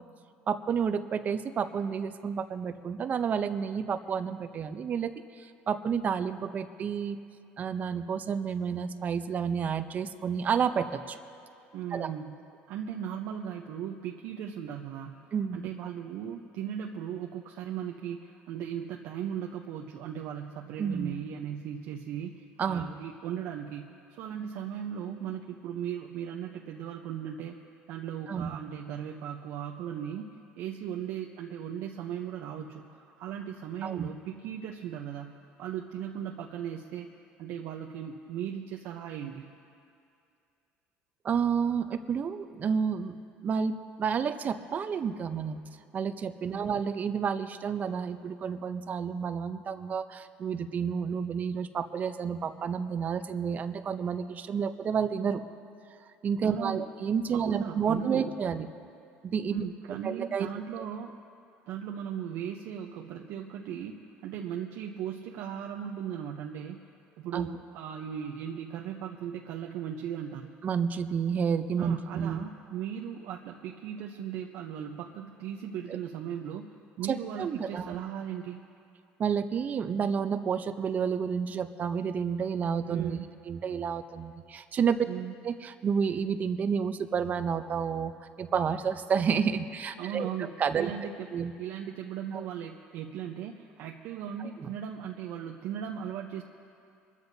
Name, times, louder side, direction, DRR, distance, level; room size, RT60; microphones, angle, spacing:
voice 1, 0.5-5.1 5.4-7.2 7.6-11.2 11.9-12.1 15.3-15.6 20.8-21.1 22.6-22.8 28.3-28.5 33.8-34.1 41.2-43.2 43.4-45.6 45.9-55.4 56.2-58.7 59.2-59.6 60.0-60.5 67.3-67.5 70.6-72.4 75.9-76.0 77.1-78.0 79.2-85.0 85.4-88.1 88.4-90.9 91.3-91.5 92.3-92.4 94.6-94.7, right 6 dB, 40° right, 10 dB, 0.7 m, -30 dB
voice 2, 11.7-12.4 12.7-15.2 15.5-22.4 22.7-27.6 27.9-30.3 30.6-35.3 35.6-37.1 37.4-39.5 46.5-46.7 56.4-56.8 57.3-58.3 59.5-61.1 61.7-66.8 67.2-70.5 71.8-78.6 82.8-83.3 85.1-85.3 90.0-91.3 91.6-96.4, right 9 dB, 70° right, 1 dB, 0.8 m, -37 dB
26.5 x 13.5 x 2.8 m, 2.5 s
supercardioid pair, 105°, 4 cm